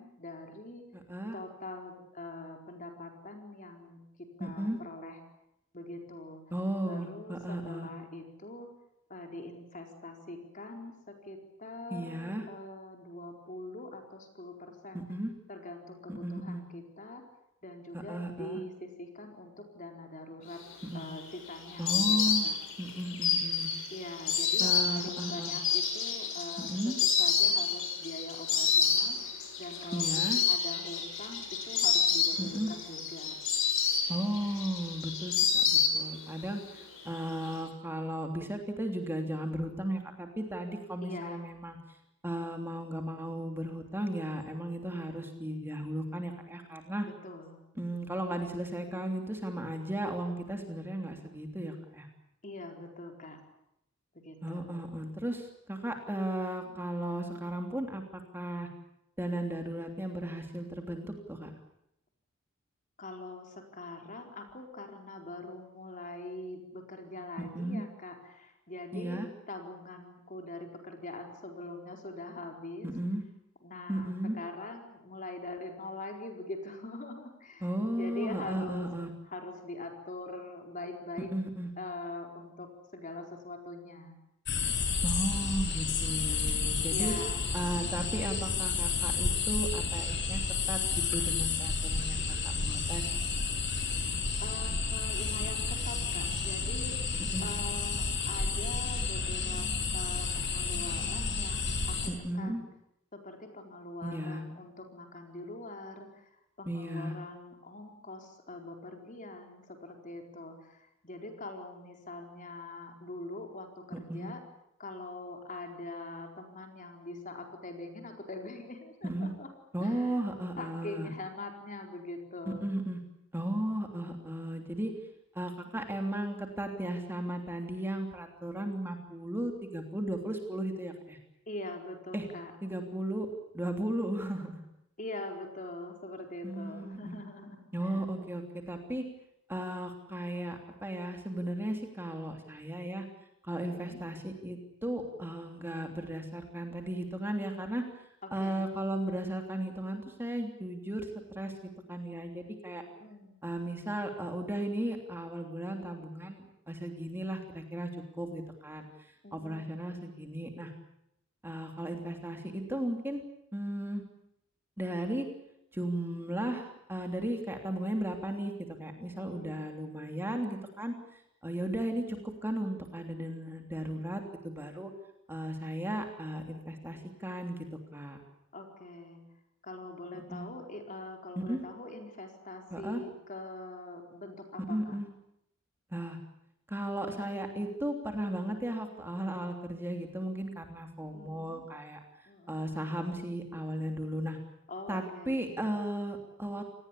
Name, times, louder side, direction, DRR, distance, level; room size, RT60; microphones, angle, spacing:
voice 1, 0.0-0.8 1.3-5.2 5.7-6.4 6.8-8.7 9.1-15.1 15.5-17.2 17.6-20.6 20.9-22.6 23.9-33.4 41.0-41.5 47.0-47.6 52.4-53.4 54.1-54.9 63.0-69.2 69.5-72.9 73.6-77.7 78.0-78.9 79.2-81.3 81.8-84.2 86.9-87.5 94.4-99.7 99.9-102.6 103.1-106.3 106.6-114.4 114.8-119.5 119.8-120.2 120.6-122.6 131.5-132.5 135.0-138.0 143.6-144.0 148.2-148.7 152.8-153.4 159.2-159.7 169.1-169.6 171.7-172.2 178.5-179.2 179.6-185.0 191.1-191.6 192.3-192.7 194.7-195.5, left 2 dB, 40° left, 4 dB, 4.4 m, -43 dB
voice 2, 0.9-1.4 4.4-4.8 6.5-7.9 11.9-12.5 14.9-15.3 16.1-16.6 17.9-18.6 20.9-21.0 21.8-22.5 22.8-23.7 24.6-25.5 26.6-27.0 29.9-30.4 32.4-32.7 34.1-41.8 42.2-47.1 47.7-52.1 54.4-58.7 59.2-61.5 67.4-67.8 68.9-69.3 72.8-73.2 73.9-74.4 77.6-79.1 81.2-81.7 85.0-87.1 87.5-90.4 90.7-93.2 97.3-97.5 102.1-102.6 104.0-104.4 106.7-107.1 113.9-114.3 119.0-119.3 119.7-121.1 122.5-123.0 123.3-124.9 125.3-131.2 132.1-132.3 132.6-133.3 133.5-134.6 136.4-137.2 137.7-139.0 139.5-143.0 143.4-148.0 148.3-151.5 151.9-152.8 153.4-157.9 158.2-160.7 161.4-163.2 163.5-164.0 164.8-165.3 165.7-168.5 168.8-174.9 175.3-178.2 180.3-180.5 181.3-181.6 182.7-183.0 184.7-185.1 185.9-186.2 186.7-194.4 194.9-196.6, right 1 dB, 10° right, 4 dB, 3.2 m, -35 dB
Insect, 20.7-36.4 36.7-37.5, left 6 dB, 70° left, 5.9 m, -29 dB
sound 1, 84.5-102.1, left 4 dB, 55° left, 5.6 m, -31 dB
28.0 x 19.5 x 8.5 m, 0.78 s
head